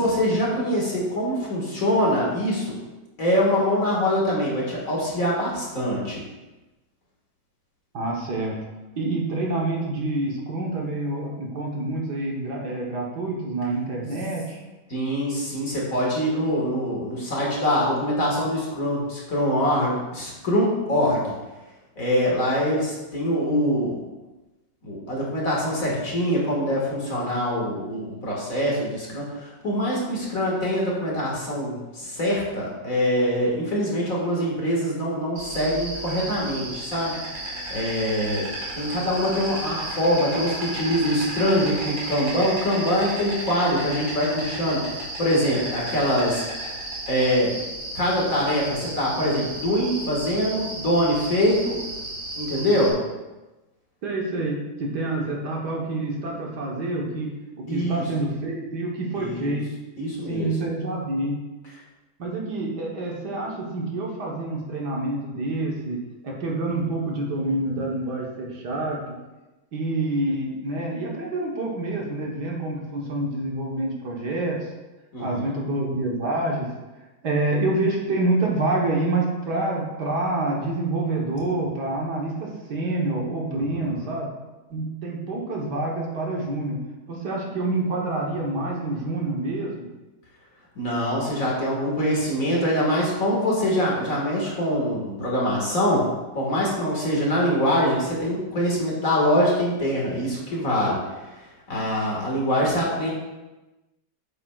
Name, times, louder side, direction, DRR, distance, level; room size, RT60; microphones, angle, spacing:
voice 1, 0.0-2.8 3.2-6.2 14.9-21.3 22.0-24.0 24.8-37.1 37.7-38.4 38.7-46.4 47.1-47.5 47.9-51.8 52.4-53.0 57.7-58.0 59.1-59.5 60.0-60.5 75.1-75.6 83.5-83.6 83.9-84.1 90.8-96.1 96.3-101.0 101.7-103.1, equal, 45° left, -4 dB, 2.1 m, -24 dB
voice 2, 7.9-8.6 9.0-14.6 54.0-59.7 60.3-61.5 62.2-66.0 66.2-69.2 69.7-74.7 75.2-76.7 77.2-84.3 84.7-86.8 87.1-89.9, right 2 dB, 60° right, -2 dB, 1.6 m, -27 dB
Insect, 35.4-52.9, right 1 dB, 80° right, 2.8 m, -34 dB
8.0 x 7.7 x 2.3 m, 1.1 s
omnidirectional pair, 2.1 m